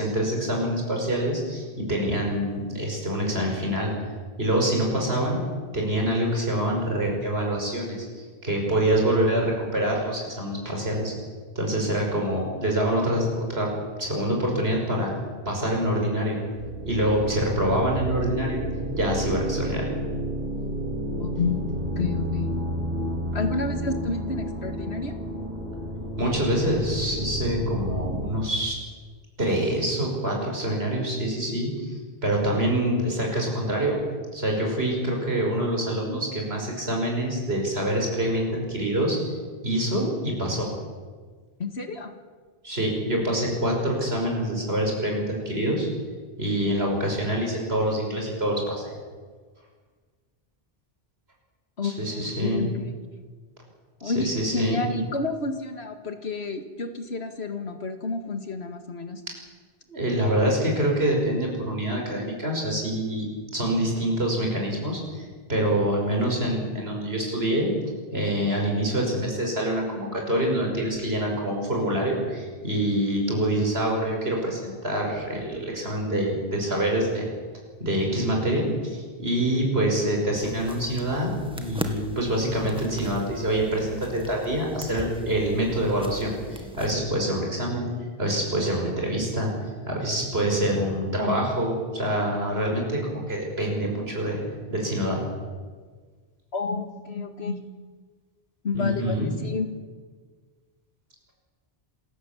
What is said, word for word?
en tres exámenes parciales y tenían este, un examen final. Y luego, si no pasaban, tenían algo que se llamaban reevaluaciones, que podías volver a recuperar los exámenes parciales. Entonces era como, les daban otra, otra segunda oportunidad para pasar en ordinario. Y luego, si reprobaban en ordinario, ya se iban a extraordinario. Ok, ok. ¿Alguna vez estuviste en extraordinaria? Muchas veces, hice como unos tres o cuatro extraordinarios, sí, sí, sí. Pero también está el caso contrario. O sea, yo fui, creo que uno de los alumnos que más exámenes de saberes previamente adquiridos hizo y pasó. ¿En serio? Sí, yo pasé cuatro exámenes de saberes previamente adquiridos y en la vocacional hice todos los de inglés y todos los pasé. Sí, sí, sí. Oye, sí, sí, genial. sí. ¿Y cómo funciona? Porque yo quisiera hacer uno, pero ¿cómo funciona más o menos? Eh, la verdad es que creo que depende por unidad académica, o sea, sí son distintos mecanismos, pero al menos en, en donde yo estudié, eh, al inicio del semestre sale una convocatoria donde tienes que llenar como un formulario y tú dices, ah, bueno, yo quiero presentar el examen de, de saberes de, de X materia y pues eh, te asignan un sinodal y pues básicamente el sinodal te dice, oye, preséntate tal día a hacer el, el método de evaluación. A veces puede ser un examen, a veces puede ser una entrevista, a veces puede ser un trabajo, o sea, realmente como que depende mucho de, del sinodal. Ok, ok. Vale, vale, Ujú. sí.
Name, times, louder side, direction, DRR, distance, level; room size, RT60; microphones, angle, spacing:
voice 1, 0.0-3.9 4.4-5.4 5.7-8.1 8.4-11.1 11.6-13.7 14.0-15.1 15.4-16.4 16.9-18.6 18.9-19.9 26.2-28.8 29.4-34.0 34.3-39.2 39.6-40.7 42.6-45.9 46.4-48.9 51.8-52.6 54.0-54.8 59.9-63.3 63.5-65.2 65.5-67.7 68.1-77.3 77.8-87.9 88.2-89.5 89.9-94.4 94.7-95.2 98.7-99.3, right 1 dB, 75° right, 0 dB, 5.9 m, -26 dB
sound 1, 16.6-28.3, equal, 55° right, 4.7 m, -31 dB
voice 2, 21.2-22.6 23.3-25.1 41.6-42.1 51.8-52.9 54.0-59.2 96.5-97.6 98.6-99.7, left 3 dB, 90° left, 6 dB, 2.3 m, -30 dB
sound 2, 80.4-87.0, equal, 5° right, 1.8 m, -39 dB
26.5 x 14.0 x 8.8 m, 1.5 s
omnidirectional pair, 1.1 m